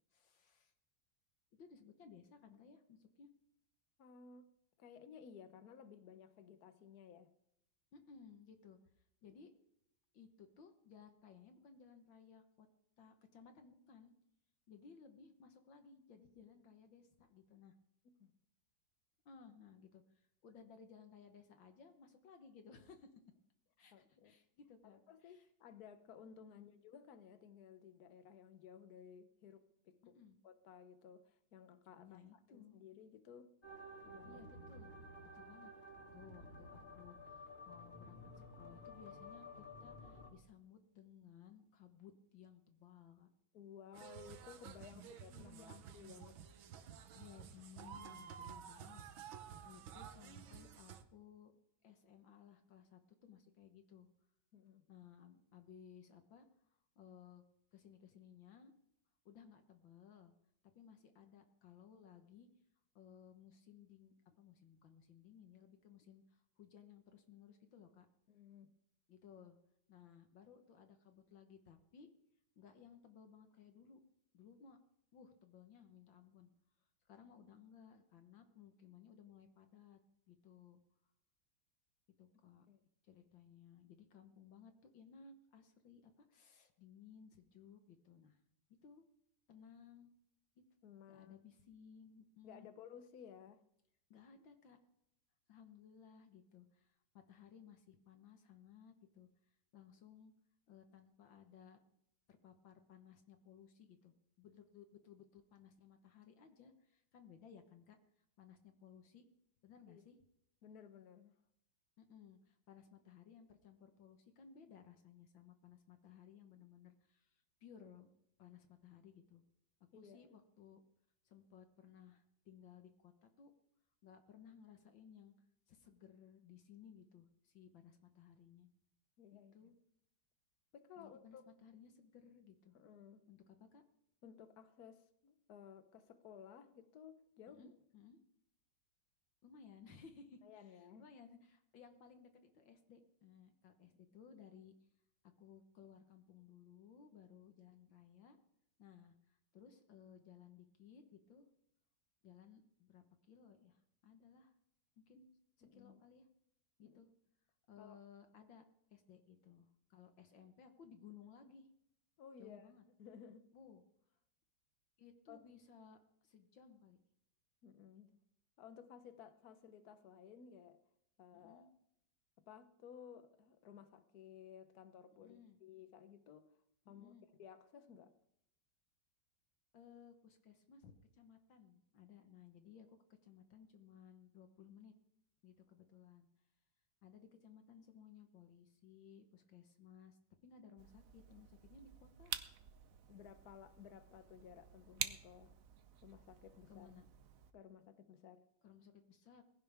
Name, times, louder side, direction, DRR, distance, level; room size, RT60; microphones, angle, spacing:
voice 1, 0.1-0.7 1.5-3.3 7.9-8.8 9.2-9.5 10.1-12.7 13.0-14.1 14.7-17.7 19.3-23.1 23.8-25.5 26.3-26.7 30.0-30.4 32.0-32.8 34.2-34.9 35.3-35.7 36.1-43.3 44.9-45.8 47.1-49.0 49.7-51.5 51.8-54.1 54.9-56.5 57.0-57.4 57.7-58.7 59.3-60.3 60.8-62.5 63.0-68.1 69.1-69.6 69.9-72.1 72.6-74.0 74.3-74.8 75.1-76.5 77.1-80.0 80.3-80.8 82.2-82.7 83.0-88.4 88.8-89.0 89.5-90.1 90.6-90.7 91.1-92.7 94.1-94.8 95.5-100.3 100.7-101.8 102.3-108.0 108.4-109.3 109.6-110.2 112.0-118.1 118.4-119.4 119.9-120.8 121.3-123.5 124.0-125.3 125.7-128.7 129.3-129.7 131.0-132.7 133.3-133.8 137.5-138.2 139.4-144.7 145.2-148.4 148.8-151.5 152.2-154.5 155.0-155.3 155.6-156.3 156.8-157.1 157.7-158.7 158.9-161.7 162.4-162.8 163.5-163.8 165.0-167.0 171.3-171.7 175.2-175.6 176.9-177.3 179.7-183.0 183.2-185.0 185.4-186.3 187.0-192.4 196.7-197.1 198.6-199.4, left 7 dB, 75° left, 6 dB, 2.0 m, -60 dB
voice 2, 4.0-4.5 4.8-7.3 18.0-18.3 23.9-24.3 24.9-30.2 30.4-32.2 32.5-33.5 34.0-34.4 43.5-46.4 49.7-49.8 54.5-54.9 68.3-68.7 82.7-82.8 90.8-91.4 92.4-93.6 109.9-110.1 110.6-111.4 119.9-120.2 129.2-129.7 130.7-131.5 132.7-133.2 134.2-137.7 140.4-141.1 155.6-156.0 156.8-157.0 157.8-158.0 162.2-162.7 163.0-163.5 165.3-165.5 167.6-168.1 168.6-170.8 171.2-171.7 172.4-176.5 176.9-177.1 177.4-178.1 193.1-195.5 196.0-196.9 197.5-198.4, left 8 dB, 55° left, 11 dB, 1.4 m, -57 dB
sound 1, 33.6-40.3, left 1 dB, 40° left, 3.4 m, -53 dB
sound 2, 43.9-51.0, right 8 dB, 85° right, 1.8 m, -53 dB
sound 3, 190.8-197.5, right 9 dB, 60° right, 1.0 m, -49 dB
19.5 x 16.0 x 3.5 m, 0.76 s
omnidirectional pair, 2.1 m